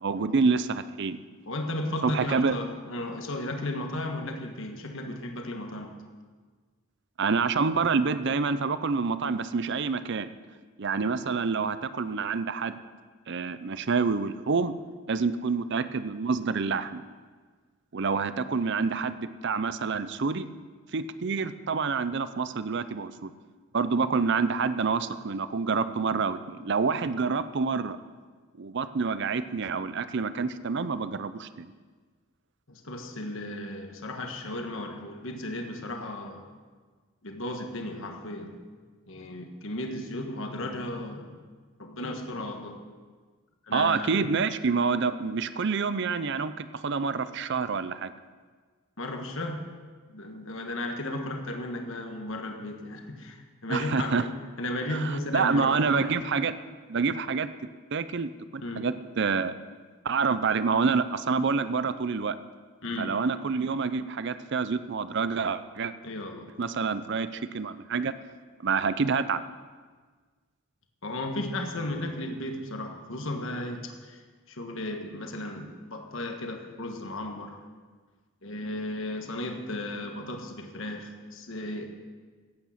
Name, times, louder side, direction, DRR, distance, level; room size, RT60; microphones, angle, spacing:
voice 1, 0.0-1.2 2.0-2.6 7.2-10.3 10.8-12.8 13.3-14.7 15.1-17.0 17.9-20.5 20.9-23.3 23.7-28.0 28.6-31.7 43.7-48.1 53.7-54.2 54.9-56.6 56.9-57.5 57.9-59.5 60.0-62.4 63.0-65.9 66.6-68.1 68.6-69.4, right 5 dB, 50° right, 13 dB, 0.5 m, -27 dB
voice 2, 1.5-6.0 32.7-36.5 37.2-38.6 39.1-41.4 41.8-42.8 43.7-44.1 49.0-49.7 50.1-54.3 54.6-56.2 58.6-58.9 62.8-63.2 66.0-66.5 71.0-74.2 74.5-77.6 78.4-81.9, left 1 dB, 60° left, 4 dB, 1.4 m, -35 dB
16.0 x 8.9 x 5.8 m, 1.5 s
head